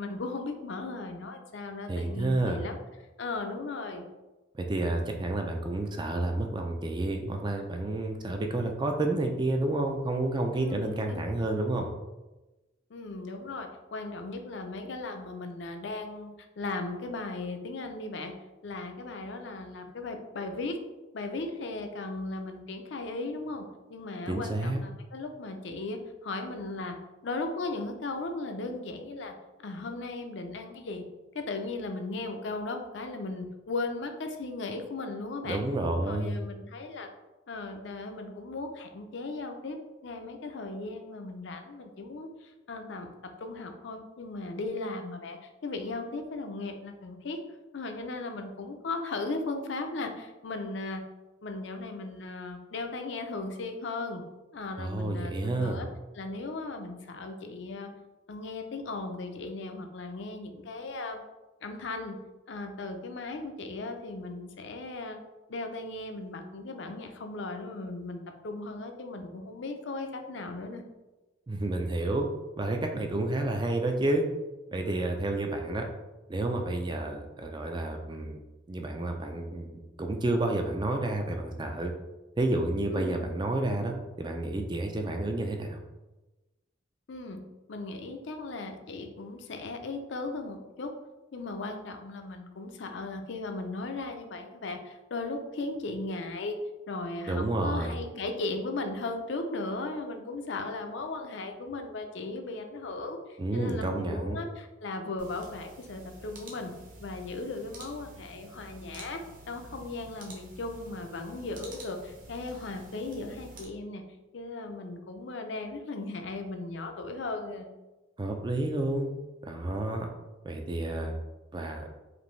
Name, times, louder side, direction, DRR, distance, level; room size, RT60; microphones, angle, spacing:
voice 1, 0.0-2.8 3.2-4.1 10.6-11.2 12.9-18.3 18.6-20.8 21.1-27.0 27.2-29.3 29.6-31.0 31.3-35.6 36.1-37.1 37.5-39.8 40.0-43.1 43.4-47.4 47.7-51.0 51.4-54.2 54.5-55.9 56.2-57.9 58.3-61.2 61.6-62.2 62.5-65.2 65.5-70.8 82.9-83.3 87.1-87.4 87.7-90.9 91.3-96.6 96.9-106.7 107.0-109.2 109.5-114.0 114.3-117.7, left 3 dB, 60° left, 5 dB, 0.5 m, -37 dB
voice 2, 1.9-2.6 4.5-11.9 24.3-24.8 35.4-36.4 54.8-55.8 71.5-72.3 72.6-74.2 74.7-75.9 76.3-78.4 78.7-81.9 82.4-85.8 97.3-98.0 103.4-104.4 118.2-119.1 119.4-120.1 120.4-121.1 121.5-121.9, right 2 dB, 20° right, 4 dB, 0.4 m, -30 dB
sound 1, 105.2-113.6, right 2 dB, 40° right, 0.9 m, -49 dB
5.1 x 2.6 x 3.1 m, 1.1 s
head